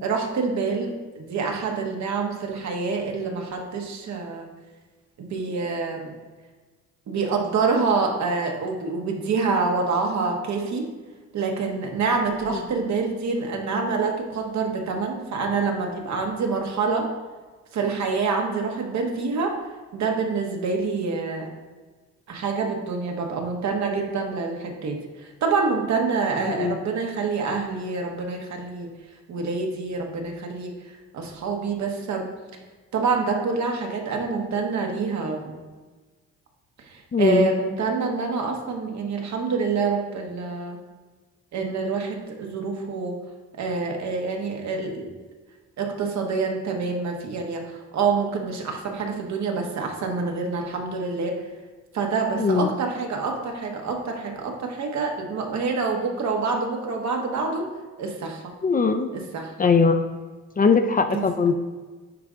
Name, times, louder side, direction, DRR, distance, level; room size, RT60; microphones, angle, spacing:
voice 1, 0.0-4.5 5.2-6.1 7.1-10.9 11.3-17.1 17.7-19.7 19.9-21.5 22.3-28.9 29.3-30.7 31.1-32.3 32.9-35.6 36.8-40.8 41.5-43.2 43.6-45.2 45.8-51.4 51.9-57.7 58.0-58.4 59.1-59.5 61.1-61.2, right 4 dB, 65° right, 2 dB, 1.2 m, -26 dB
voice 2, 26.5-26.8 37.1-37.5 52.4-52.7 58.6-59.1 59.6-60.0 60.6-61.5, left 5 dB, 30° left, 8 dB, 0.5 m, -20 dB
9.5 x 3.8 x 3.6 m, 1.3 s
cardioid pair, 90°, 30 cm